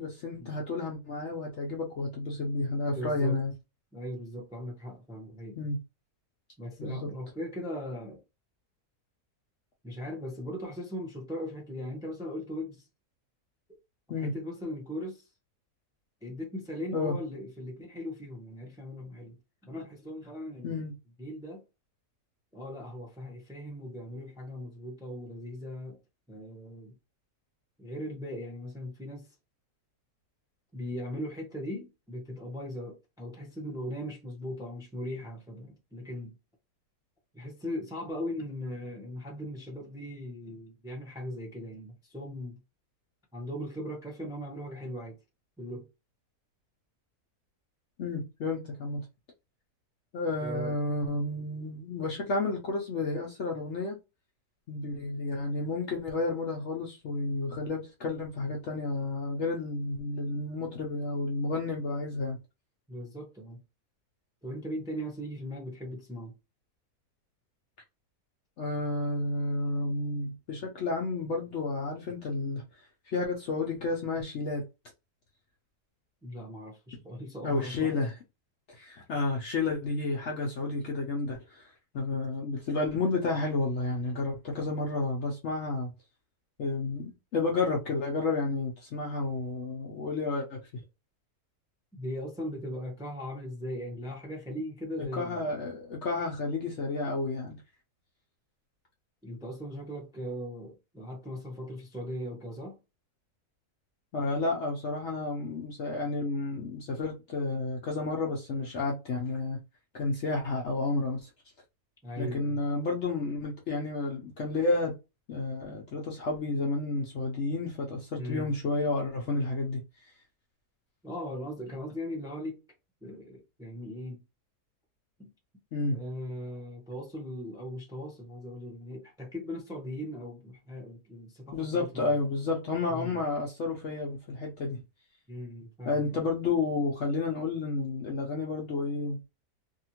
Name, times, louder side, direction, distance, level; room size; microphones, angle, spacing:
voice 1, 0.0-3.5 5.6-5.8 6.8-7.1 14.1-14.3 16.9-17.2 20.6-20.9 48.0-49.0 50.1-54.0 54.7-62.4 68.6-72.6 73.1-74.6 77.4-78.2 78.8-81.7 81.9-85.9 86.6-90.6 95.0-97.6 104.1-109.6 109.9-111.3 112.2-114.9 115.3-120.1 125.7-126.0 131.5-134.8 135.8-139.2, left 3 dB, 60° left, 0.8 m, -31 dB
voice 2, 2.9-3.4 3.9-5.6 6.6-8.2 9.8-12.9 14.2-15.3 16.2-20.8 21.2-21.6 22.5-26.0 26.3-26.9 27.8-29.3 30.7-36.3 37.3-42.6 43.3-45.2 45.6-45.9 50.4-50.8 62.9-63.6 64.4-66.3 76.2-77.9 91.9-95.5 99.2-102.8 112.0-112.6 118.2-118.5 121.0-122.6 123.0-124.2 125.2-125.3 125.9-132.2 132.9-133.2 135.3-136.2, left 1 dB, 5° right, 0.6 m, -39 dB
2.7 x 2.5 x 2.8 m
omnidirectional pair, 1.7 m